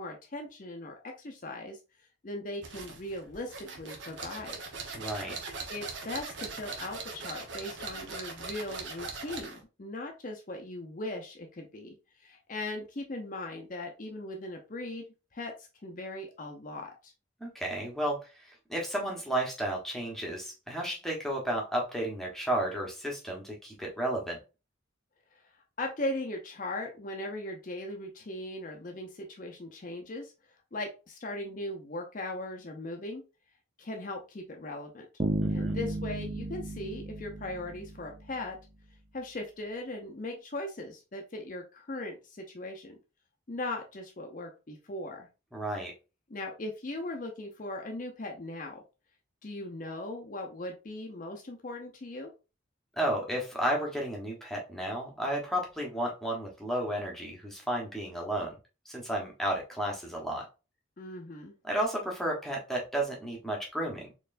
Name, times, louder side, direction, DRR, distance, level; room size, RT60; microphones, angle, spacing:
voice 1, 0.0-1.8 2.2-4.6 5.7-12.0 12.2-15.0 15.3-17.1 25.8-30.3 30.7-33.2 33.8-35.1 35.5-38.6 39.1-43.0 43.5-45.3 46.3-48.8 49.4-52.3 61.0-61.5, left 2 dB, 40° left, 2 dB, 0.6 m, -39 dB
sound 1, 2.6-9.6, right 4 dB, 65° right, 0.8 m, -41 dB
voice 2, 4.9-5.4 17.4-24.4 35.4-35.8 45.5-45.9 53.0-58.5 58.8-60.4 61.6-64.1, right 1 dB, ahead, -1 dB, 0.9 m, -33 dB
sound 2, 35.2-38.2, right 2 dB, 30° right, 0.6 m, -33 dB
4.3 x 3.0 x 2.5 m, 0.30 s
head